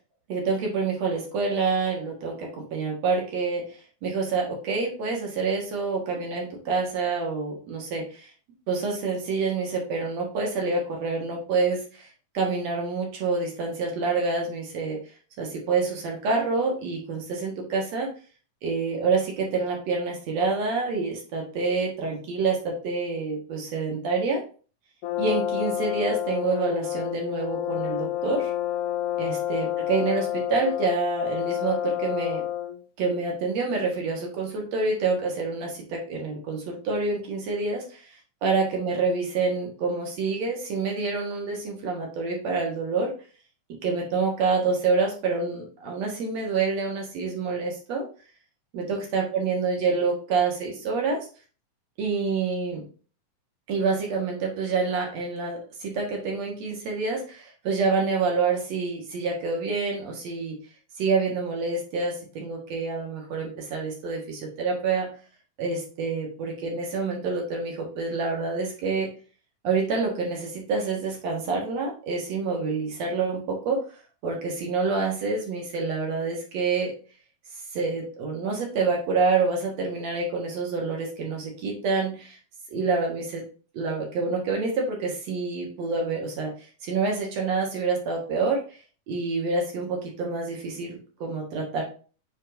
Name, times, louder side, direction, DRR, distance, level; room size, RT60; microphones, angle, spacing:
voice 1, 0.3-8.3 8.7-12.1 12.3-15.0 15.4-18.1 18.6-24.4 25.2-28.5 29.2-32.4 33.0-37.8 38.4-43.1 43.8-48.0 48.7-51.2 52.0-52.8 53.7-60.6 61.0-65.1 65.6-69.1 69.6-73.8 74.2-76.9 77.7-82.4 82.7-83.4 83.7-86.5 86.8-88.6 89.1-91.8, right 4 dB, 60° right, 0 dB, 2.7 m, -27 dB
Brass instrument, 25.0-32.8, left 12 dB, 85° left, 2.2 m, -29 dB
6.9 x 5.4 x 2.6 m, 0.37 s
omnidirectional pair, 3.6 m